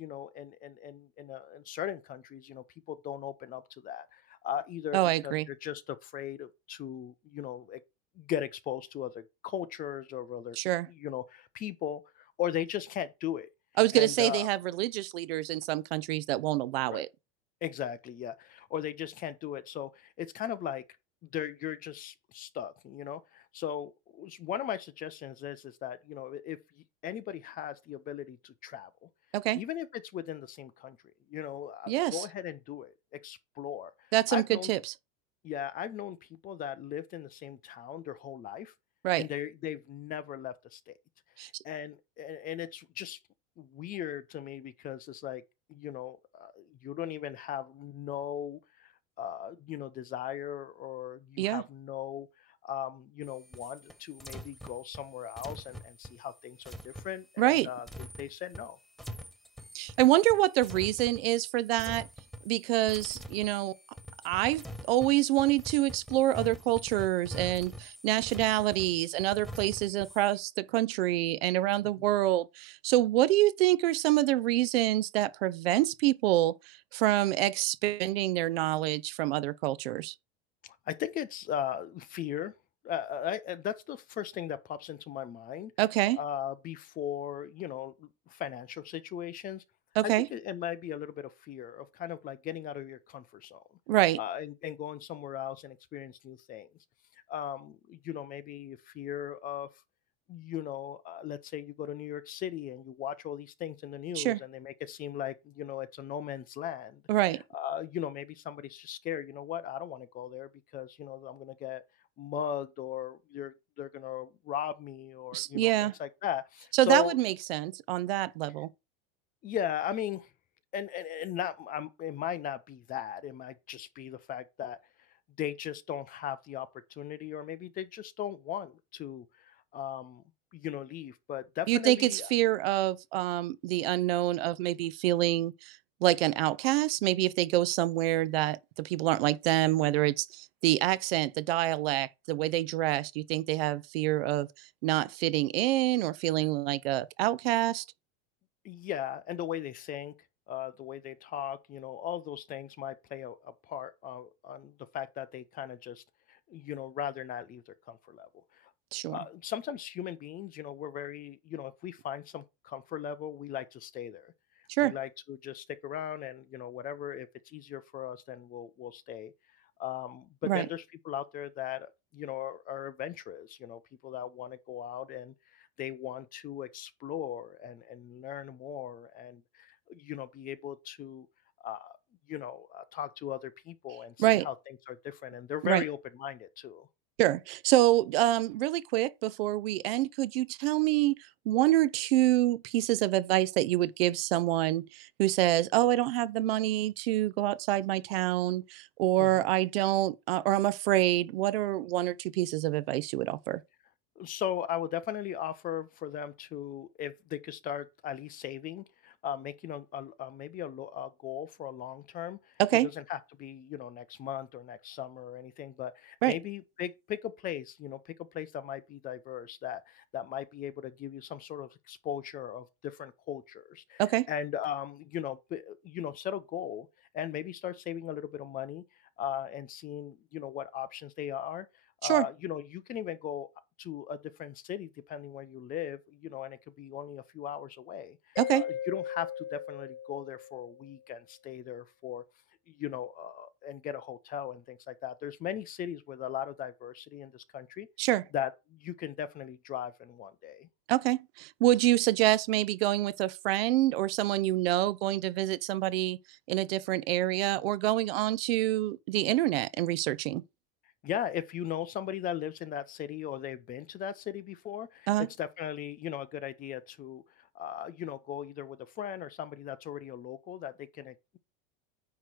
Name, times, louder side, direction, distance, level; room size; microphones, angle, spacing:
voice 1, 0.0-7.8 8.2-10.6 10.9-13.5 13.9-14.5 16.9-17.0 17.6-20.8 21.2-29.1 29.5-31.0 31.3-34.7 35.4-38.7 39.2-41.0 41.4-43.2 43.6-45.4 45.7-48.9 49.2-58.8 80.6-82.5 82.8-85.7 86.1-89.6 90.3-93.6 94.2-96.7 97.3-99.7 100.3-107.0 107.5-111.8 112.2-117.1 119.4-120.3 120.7-124.8 125.4-130.2 130.5-132.3 148.6-150.1 150.5-158.7 159.1-164.3 164.8-169.3 169.8-181.3 181.6-182.0 182.3-186.9 199.2-199.4 204.2-226.9 227.1-228.8 229.2-231.7 232.0-233.5 233.8-242.2 242.7-247.9 248.3-250.7 261.0-271.4, left 10 dB, 30° left, 0.7 m, -38 dB
voice 2, 4.9-5.5 10.6-10.9 13.8-17.1 29.3-29.6 31.9-32.2 34.1-34.8 39.0-39.2 41.4-41.5 51.4-51.6 57.4-57.7 59.7-62.1 62.4-63.7 64.2-80.1 85.8-86.2 90.0-90.3 93.9-94.2 104.1-104.4 107.1-107.4 115.3-115.9 116.7-118.7 131.7-144.5 144.8-147.8 158.9-159.2 164.7-165.0 170.4-170.7 184.2-184.5 185.6-185.8 187.2-191.2 191.5-203.6 212.6-212.9 216.2-216.4 224.0-224.3 232.0-232.3 238.4-238.7 248.0-248.2 250.9-256.2 256.5-260.4 265.1-265.3, right 16 dB, 80° right, 0.7 m, -27 dB
sound 1, 53.2-61.5 61.8-62.6 62.9-70.4, equal, ahead, 0.3 m, -45 dB
Mallet percussion, 238.4-240.9, left 10 dB, 55° left, 1.5 m, -37 dB
9.4 x 3.2 x 5.9 m
supercardioid pair, 145°, 29 cm